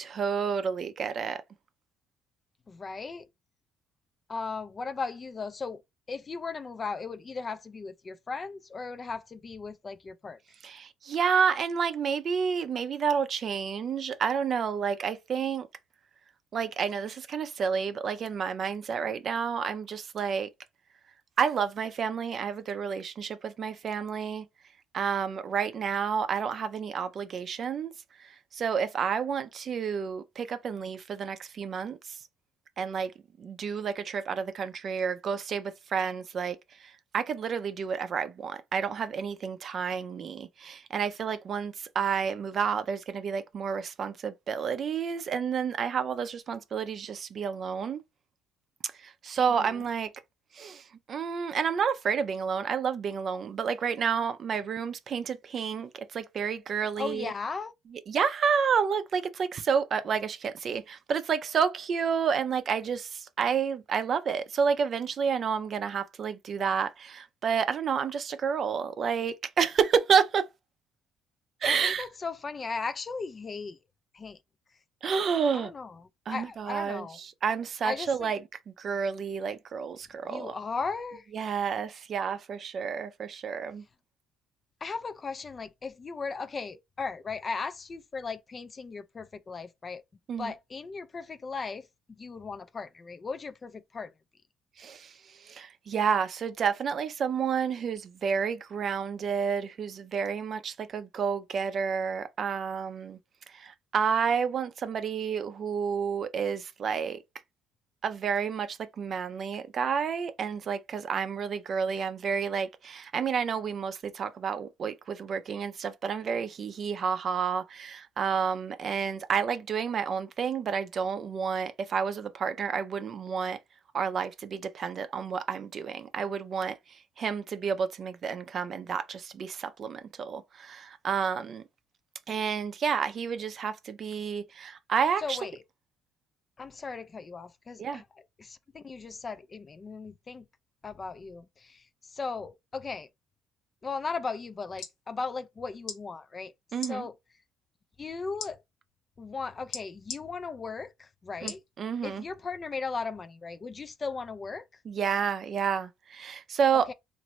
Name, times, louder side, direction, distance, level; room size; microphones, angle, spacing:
voice 1, 0.0-1.4 10.6-15.7 16.5-20.5 21.4-24.5 24.9-27.9 28.2-32.2 32.8-33.1 33.4-48.0 49.0-50.1 50.5-57.3 58.1-70.5 71.6-72.0 75.0-75.7 76.3-78.4 78.8-80.5 81.3-83.8 90.3-90.5 94.8-103.2 103.5-107.2 108.0-123.6 123.9-126.8 127.2-131.6 132.3-135.4 137.8-138.0 146.7-147.0 151.4-152.2 154.9-156.9, right 6 dB, 50° right, 0.4 m, -30 dB
voice 2, 2.7-3.3 4.3-5.8 6.1-10.4 49.4-49.9 57.0-57.7 71.6-73.8 74.1-74.4 75.5-77.2 77.8-78.3 80.2-81.3 84.8-90.0 90.4-91.9 92.2-94.1 135.2-135.6 136.6-140.4 140.8-143.1 143.8-146.5 146.9-147.2 148.0-148.6 149.2-151.6 152.0-154.8 156.7-156.9, left 4 dB, 35° left, 0.4 m, -37 dB
sound 1, 144.5-145.0 145.8-146.0 146.7-146.9 148.4-148.5 149.7-150.2 151.5-151.7 152.3-152.4, left 6 dB, 75° left, 0.9 m, -37 dB
3.0 x 2.6 x 3.0 m
supercardioid pair, 80°, 0 cm